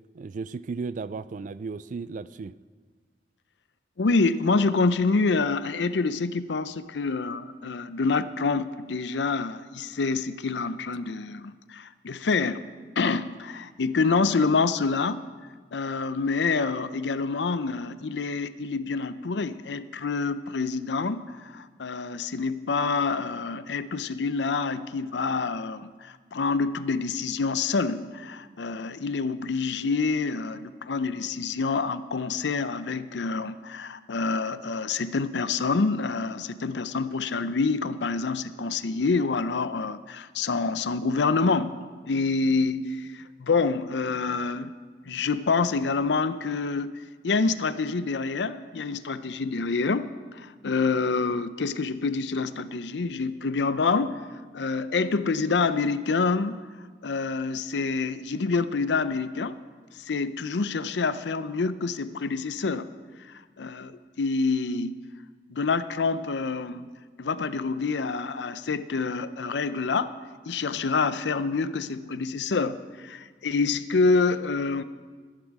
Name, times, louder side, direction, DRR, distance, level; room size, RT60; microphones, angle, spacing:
voice 1, 0.1-2.5, right 4 dB, 45° right, 16 dB, 0.3 m, -35 dB
voice 2, 4.0-12.7 13.0-15.2 15.7-44.7 45.1-46.9 47.2-54.2 54.5-56.6 57.0-59.6 59.9-62.9 63.2-64.9 65.5-66.9 67.2-70.1 70.5-74.8, left 4 dB, 75° left, 14 dB, 0.5 m, -27 dB
14.5 x 11.5 x 4.8 m, 1.5 s
head